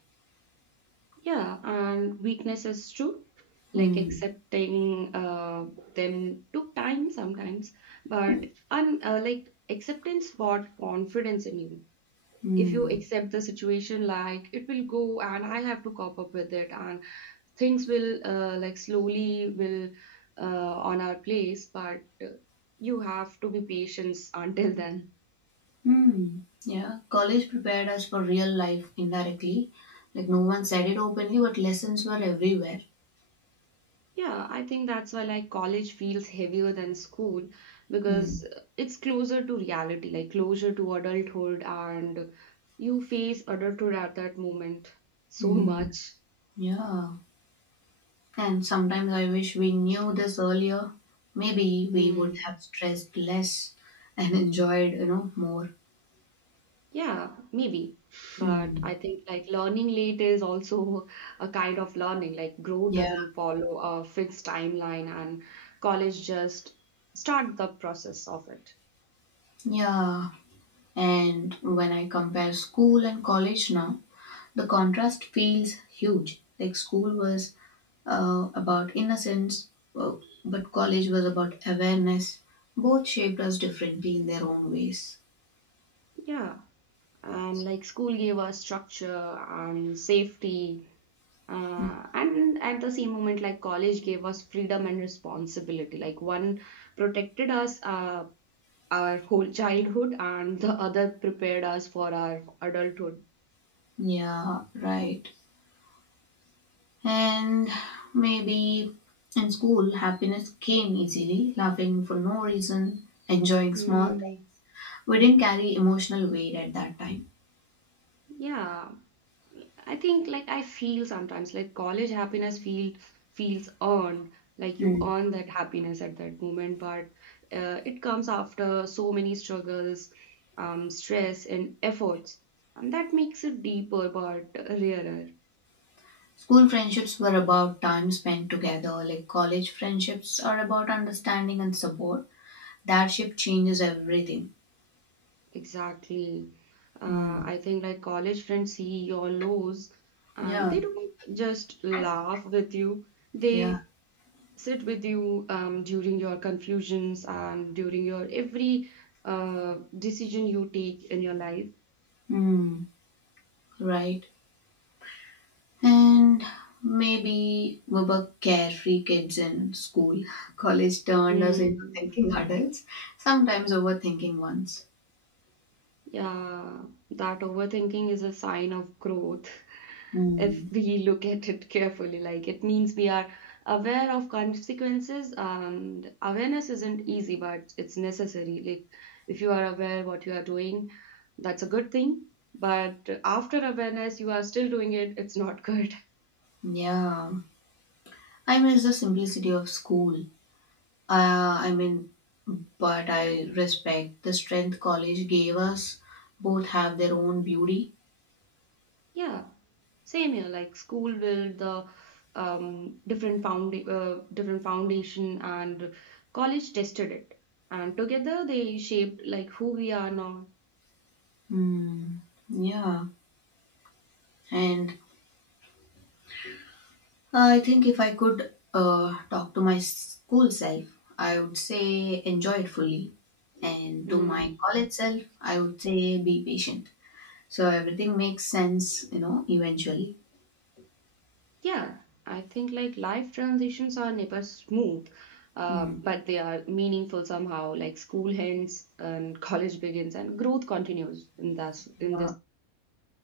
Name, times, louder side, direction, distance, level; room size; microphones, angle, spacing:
voice 1, 1.2-3.2 3.7-8.4 8.7-11.8 12.6-22.4 22.8-25.1 34.2-38.4 38.8-42.5 42.8-44.9 45.3-46.1 52.0-52.4 56.9-66.6 67.1-68.6 86.2-86.6 87.2-90.8 91.5-98.3 98.9-103.2 113.7-114.4 118.3-119.0 119.5-123.1 123.4-124.3 124.6-130.3 130.6-132.3 132.8-135.3 145.5-146.5 147.0-149.9 150.4-153.0 153.3-153.8 154.6-161.7 171.3-172.0 176.1-192.2 192.6-196.0 209.1-209.5 210.1-217.2 217.7-220.5 234.1-234.5 235.4-235.6 241.6-252.3, right 7 dB, 90° right, 1.1 m, -30 dB
voice 2, 3.7-4.2 8.3-8.4 12.4-13.0 25.8-26.4 26.6-32.8 38.1-38.3 45.4-45.9 46.6-47.2 48.3-50.9 51.3-53.7 54.2-55.7 58.4-58.8 62.9-63.2 69.6-70.4 71.0-77.5 78.1-79.6 79.9-80.2 80.4-82.4 82.8-85.1 91.8-91.9 104.0-105.2 107.0-108.9 109.3-114.2 114.7-117.2 124.8-125.0 136.5-144.5 147.1-147.4 150.4-150.8 151.9-152.0 153.5-153.8 162.3-162.8 163.8-164.2 165.0-165.3 165.8-174.8 180.1-180.6 196.6-197.4 198.5-200.3 201.1-202.0 202.5-207.8 221.5-222.2 222.5-223.1 224.5-224.9 226.3-226.7 227.3-230.9 231.2-233.1 233.6-236.8 237.1-240.1 245.7-246.0 252.1-252.3, left 3 dB, 40° left, 1.1 m, -26 dB
3.6 x 2.1 x 2.3 m
omnidirectional pair, 1.5 m